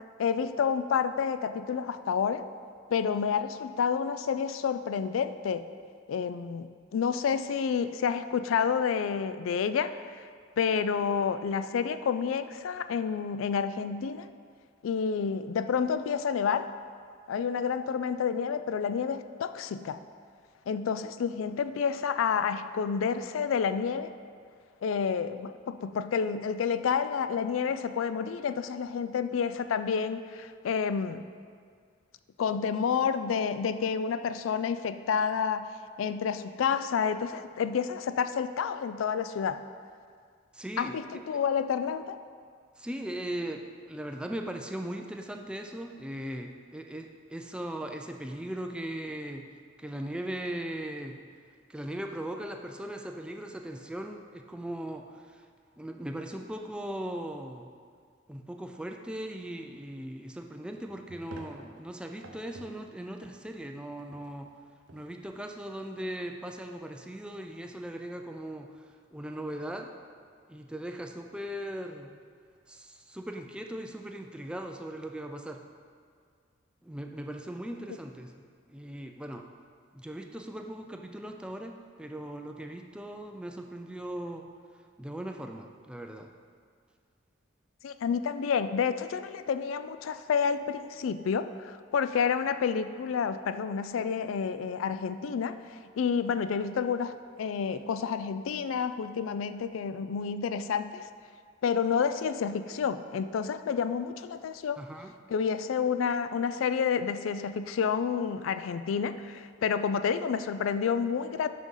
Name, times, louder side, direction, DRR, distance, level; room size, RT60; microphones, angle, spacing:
voice 1, 0.2-2.5 2.9-5.7 6.1-10.0 10.6-14.3 14.8-16.7 17.3-20.0 20.7-24.1 24.8-31.2 32.4-39.6 40.8-42.2 87.8-101.1 101.6-104.8 105.3-111.5, left 6 dB, 90° left, 11 dB, 0.3 m, -29 dB
voice 2, 40.5-41.2 42.8-49.4 49.8-51.2 51.7-55.4 55.8-57.7 58.3-64.5 64.9-68.9 69.1-69.9 70.5-72.1 72.7-75.6 76.8-79.5 79.9-84.5 85.0-86.3 104.8-105.1, right 1 dB, 5° right, 4 dB, 0.4 m, -39 dB
sound 1, 60.7-63.7 64.0-66.4, right 2 dB, 65° right, 0.6 m, -52 dB
6.2 x 5.2 x 5.5 m, 2.1 s
head